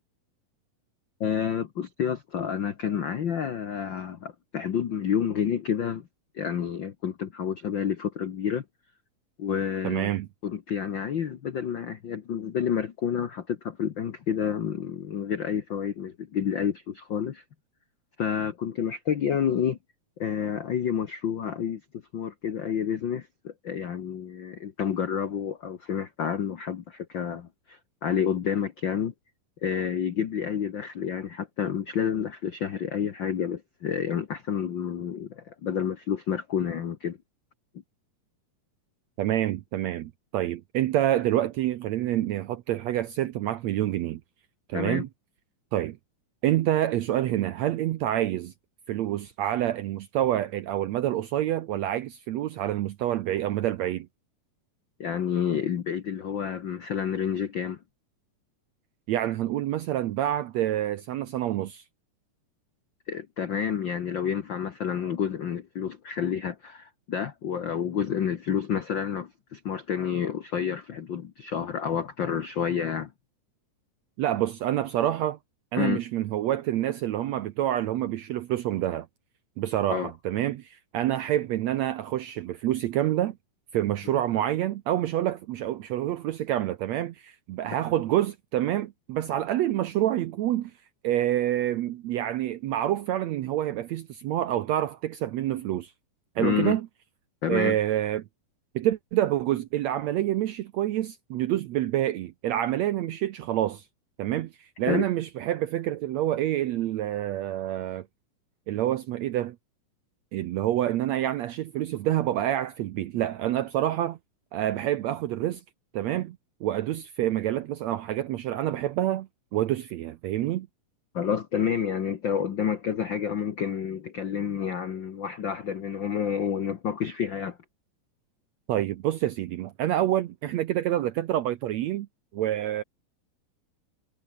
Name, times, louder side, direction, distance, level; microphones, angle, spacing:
voice 1, 1.2-6.1 6.3-8.6 9.4-10.1 10.4-17.4 18.2-19.8 20.2-21.8 22.1-29.1 29.6-37.2 44.7-45.0 55.0-57.8 63.1-73.1 75.8-76.0 79.9-80.1 84.0-84.2 96.4-96.8 97.4-97.8 104.9-105.1 121.1-127.6, left 8 dB, 80° left, 1.0 m, -29 dB
voice 2, 9.8-10.3 39.2-44.2 44.7-45.1 45.7-46.0 46.4-48.5 48.9-54.1 59.1-61.8 74.2-75.4 75.7-79.1 79.6-83.4 83.7-90.7 91.0-95.9 96.4-96.9 97.5-98.2 98.7-103.8 104.2-108.1 108.7-109.6 110.3-114.2 114.5-115.6 115.9-116.4 116.6-120.7 128.7-132.1 132.3-132.8, right 13 dB, 75° right, 1.6 m, -27 dB
omnidirectional pair, 4.0 m